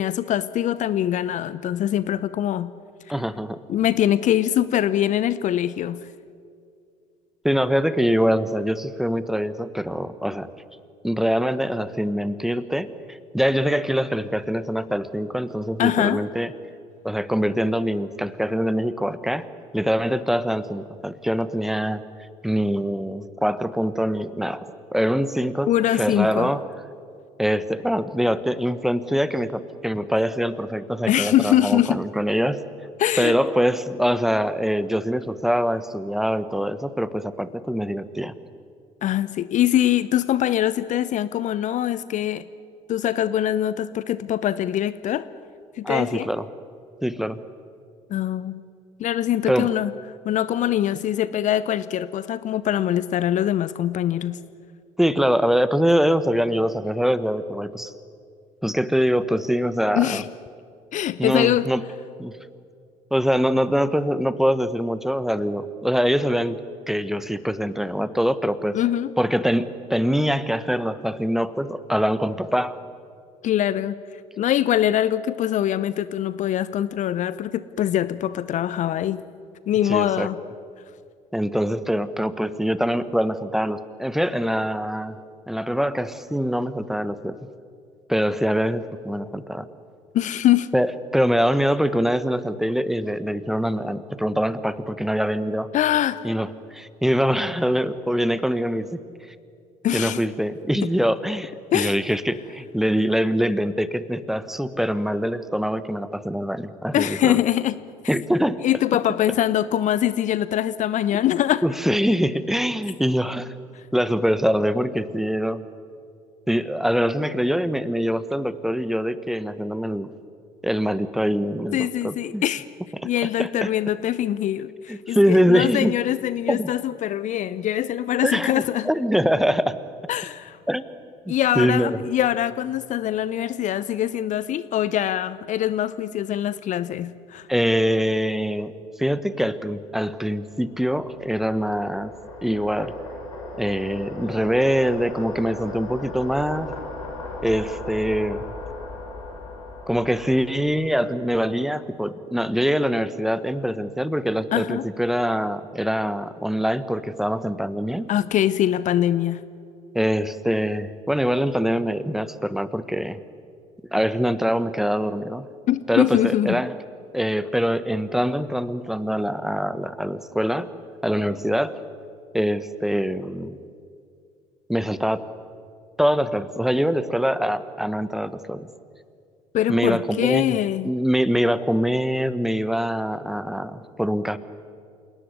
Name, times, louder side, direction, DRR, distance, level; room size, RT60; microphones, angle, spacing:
voice 1, 0.0-2.7 3.7-6.1 15.8-16.2 25.7-26.5 31.1-32.0 33.0-33.4 39.0-42.4 42.9-45.3 45.8-46.3 48.1-48.6 49.0-49.9 50.2-54.4 59.9-60.2 60.9-61.7 68.7-69.1 73.4-74.0 74.4-79.2 79.7-80.4 90.1-90.7 95.7-96.2 99.8-100.2 101.7-102.0 106.9-107.8 108.6-111.6 121.7-122.6 123.0-128.9 130.1-130.6 131.3-137.5 154.5-154.8 158.1-159.4 165.7-166.6 179.5-180.9, left 11 dB, 45° left, 16 dB, 0.8 m, -23 dB
voice 2, 3.1-3.6 7.4-10.5 11.0-16.5 17.0-19.5 19.7-22.0 22.4-26.6 27.4-32.6 33.2-38.3 45.8-46.5 47.0-47.4 49.5-49.7 55.0-57.9 58.6-60.2 61.2-61.8 62.2-62.3 63.1-66.6 66.9-68.8 69.2-72.8 79.8-80.3 81.3-85.2 85.5-87.4 88.1-89.7 90.7-95.7 96.2-99.0 99.9-107.4 108.1-108.7 111.6-113.5 113.9-115.6 116.5-120.1 120.6-121.8 122.0-122.4 122.9-123.1 123.4-123.7 124.9-125.9 126.5-126.7 128.2-129.8 130.7-130.8 131.3-132.0 137.5-138.7 139.0-142.1 142.4-142.9 143.6-146.7 147.4-148.4 149.9-158.1 159.9-163.2 163.9-165.4 165.9-166.7 167.1-170.7 171.0-171.8 172.3-173.6 174.7-175.2 176.0-178.7 179.7-180.6 180.8-184.4, equal, ahead, 14 dB, 1.3 m, -24 dB
sound 1, 140.4-151.1, left 2 dB, 85° left, 5.8 m, -37 dB
28.5 x 18.5 x 9.6 m, 2.3 s
figure-of-eight pair, 55°, 17 cm